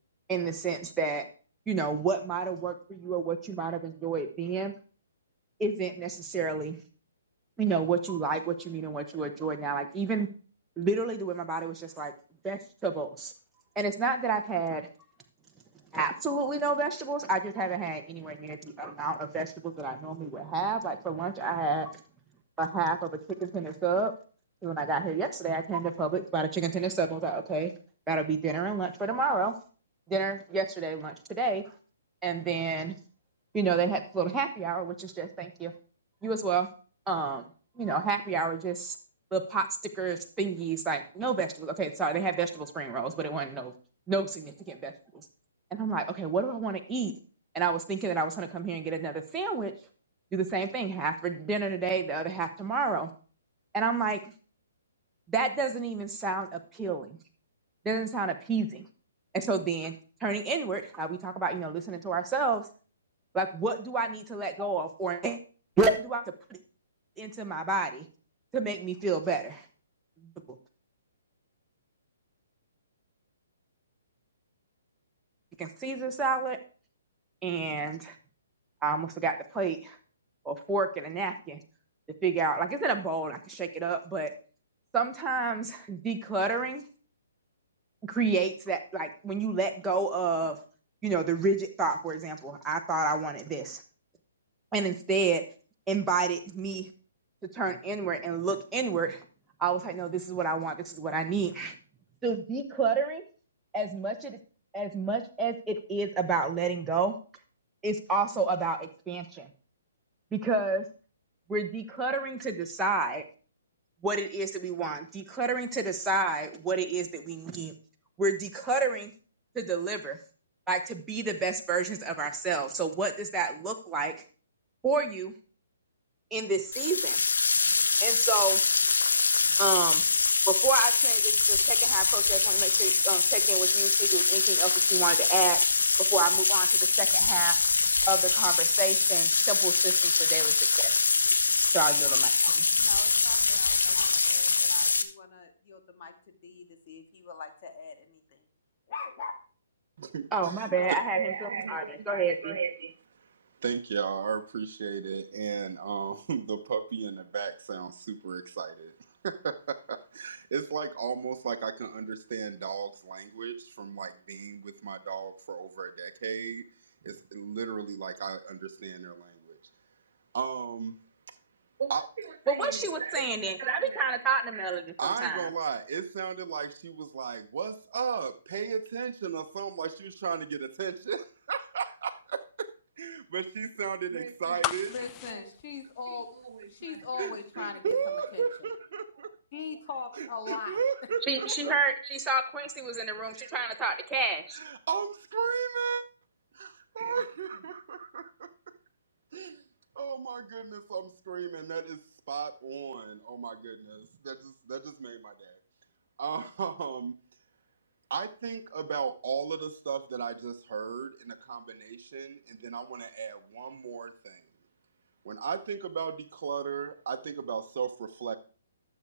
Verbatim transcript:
in the sense that, you know, what might have worked for you or what you might have enjoyed then isn't necessarily, you know, what you like, what you need, and what you enjoy now. Like even literally the way my body was just like vegetables. And it's not that I've had absolutely no vegetables. I just haven't had anywhere near the amount of vegetables that I normally would have. Like for lunch, I had a half of a chicken tender sub. And when I got here yesterday, I came to Publix, bought a chicken tender sub. I was like, okay, that'll be dinner and lunch for tomorrow. Dinner yesterday, lunch today. And then, you know, they had a little happy hour, which is just, thank you, you as well. Um, you know, happy hour, just the pot stickers, thingies, like no vegetables. Okay, sorry, they had vegetable spring rolls, but it wasn't no, no significant vegetables. And I'm like, okay, what do I want to eat? And I was thinking that I was going to come here and get another sandwich, do the same thing, half for dinner today, the other half tomorrow. And I'm like, that doesn't even sound appealing. Doesn't sound appeasing. And so then turning inward, how we talk about, you know, listening to ourselves, like, what do I need to let go of? Or what do I have to put into my body to make me feel better? Chicken Caesar salad, and I almost forgot the plate or fork and a napkin to figure out, like it's in a bowl, I can shake it up, but sometimes decluttering creates that, like when you let go of, you know, the rigid thought, for example, I thought I wanted this, and instead invited me to turn inward and look inward. I was like, no, this is what I want. This is what I need. So decluttering, as much as, as much as it is about letting go, it's also about expansion, because we're decluttering to decide what it is that we want, decluttering to decide what it is that we need. We're decluttering to deliver, like to be the best versions of ourselves. So what does that look like for you in this season? And so um, before I transition to the second half process, I want to make sure you um, check in with you, see if there's anything else that you wanted to add before I move on to the second half of the conversation, Simple Systems for Daily Success. So I'll yield the mic. No, it's nothing else I want to add, but I do want to yield the mic to D to see if he would like to add anything. Oh, my bad. I had him filming. All right, go ahead, D. Thank y'all. I appreciate it. And um, the puppy in the back sounds super excited. It's like almost like I can understand dogs' language from like being with my dog for over a decade. It's literally like I understand their language. Um, I, but what she was saying then, because I be kind of talking to Melody sometimes. I ain't gonna lie. It sounded like she was like, what's up? Pay attention or something, like she was trying to get attention. But she sounded listen, excited. Listen, she's all she's always trying to get some attention. She talks a lot. She she heard she saw Quincy was in the room. She's trying to talk to Cash. I'm screaming. Oh my goodness, I'm screaming. That is spot on. Oh my goodness. That just that just made my day. Um I think about all of the stuff that I just heard in a combination, and then I want to add one more thing. When I think about declutter, I think about self-reflect.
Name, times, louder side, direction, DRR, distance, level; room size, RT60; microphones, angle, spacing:
voice 1, 0.3-1.3 1.7-4.7 5.6-6.8 7.6-10.3 10.8-12.1 12.4-13.3 13.8-14.9 15.9-22.0 22.6-24.1 24.6-27.7 28.1-29.5 30.1-31.6 32.2-33.0 33.5-35.7 36.2-36.7 37.1-37.4 37.8-39.0 39.3-39.7 39.9-43.7 44.1-44.9 45.7-47.1 47.5-49.7 50.3-53.1 53.7-54.2 55.3-57.2 57.8-58.9 59.3-59.9 60.2-62.6 63.3-65.4 65.8-66.2 66.5-66.6 67.2-68.1 68.5-69.6 75.6-76.6 77.4-78.1 78.8-80.0 80.4-81.6 82.2-84.3 84.9-86.8 88.0-90.6 91.0-93.8 94.7-95.4 95.9-96.9 97.5-99.2 99.6-101.7 102.2-103.2 103.7-104.4 104.7-107.1 107.8-109.5 110.3-110.8 111.5-113.2 114.0-117.7 118.2-119.1 119.5-120.2 120.7-124.1 124.8-125.3 126.3-127.2 128.0-128.6 129.6-130.0 130.5-136.7 137.0-137.6 138.1-140.9 141.7-142.3 150.3-152.6 172.5-175.5 191.3-194.6, right 4 dB, 10° right, 1 dB, 1.1 m, -30 dB
sound 1, 126.7-145.0, left 4 dB, 85° left, 1.1 m, -24 dB
voice 2, 142.0-148.4 148.9-149.4 184.9-186.3 186.7-188.4 189.5-190.8 191.5-191.6, left 5 dB, 45° left, 4 dB, 2.1 m, -41 dB
voice 3, 150.0-152.9 153.6-158.9 159.2-166.6 167.0-169.6 170.3-171.0 171.3-171.4 171.8-174.1 174.5-182.7 183.0-184.9 185.2-185.4 186.5-189.3 190.2-191.7 192.9-194.0 194.5-196.0 196.5-198.0 199.3-199.6 200.0-202.0 202.3-205.6 206.2-207.2 208.1-214.4 215.2-218.4, right 6 dB, 55° right, 4 dB, 0.9 m, -35 dB
sound 2, 184.6-186.6 186.9-187.0, left 13 dB, 25° left, 0.4 m, -35 dB
12.0 x 7.1 x 4.7 m, 0.38 s
hypercardioid pair, 150°, 0 cm